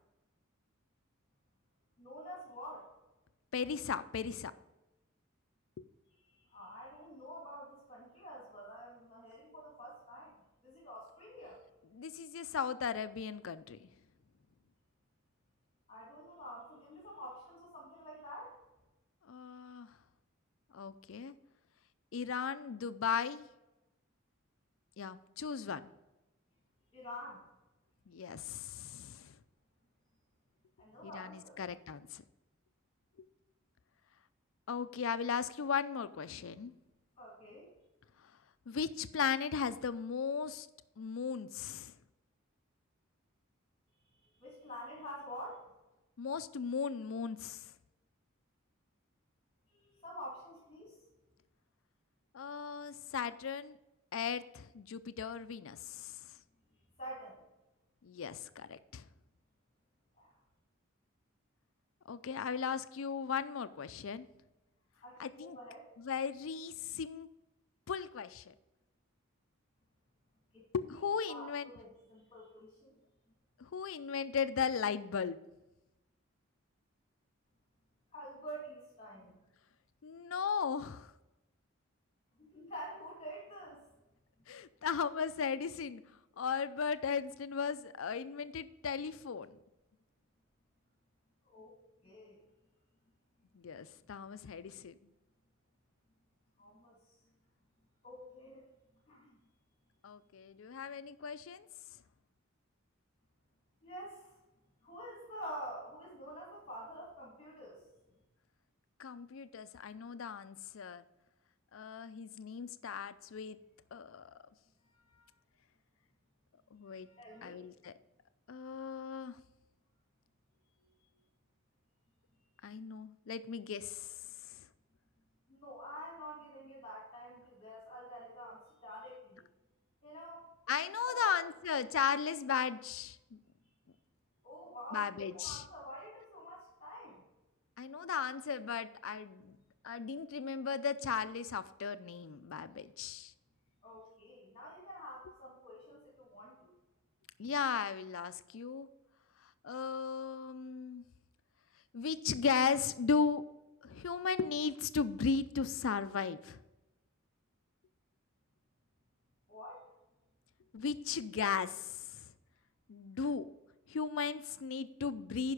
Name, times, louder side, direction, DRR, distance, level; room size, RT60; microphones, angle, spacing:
voice 1, 2.0-2.9 6.3-10.4 10.6-11.6 15.9-18.6 26.9-27.5 30.8-31.6 37.2-37.7 44.1-45.6 49.7-51.0 57.0-57.4 60.2-60.3 65.0-65.9 70.5-70.7 70.9-72.9 78.1-79.4 82.4-83.8 91.4-91.7 92.0-92.4 96.6-97.1 98.0-98.6 99.1-99.3 103.8-104.3 104.8-107.8 114.9-115.2 116.9-117.6 120.8-120.9 125.5-129.4 130.0-130.5 131.1-131.4 134.4-137.2 143.8-146.7 159.5-159.8, equal, 30° left, -4 dB, 2.5 m, -48 dB
voice 2, 3.5-4.5 11.9-13.9 19.3-19.9 20.7-21.3 22.1-23.4 25.0-25.9 28.1-29.4 31.0-32.2 34.7-36.7 38.7-40.7 41.0-41.9 46.2-47.7 52.3-53.8 54.1-56.2 58.0-59.1 62.1-64.3 65.2-65.6 66.0-67.3 67.9-68.5 70.7-71.7 73.6-75.4 80.0-81.1 84.5-86.0 86.4-89.6 93.5-94.9 100.0-101.7 109.0-111.0 111.7-113.6 113.9-114.3 116.7-117.1 117.4-117.9 118.5-119.4 122.6-124.1 124.5-124.7 130.7-133.4 134.9-135.6 137.8-139.6 139.8-143.3 147.4-148.9 149.6-151.0 151.9-153.4 153.8-156.6 160.7-162.3 162.9-163.5 163.9-165.5, left 6 dB, 70° left, 13 dB, 0.5 m, -36 dB
9.8 x 5.7 x 4.9 m, 0.98 s
head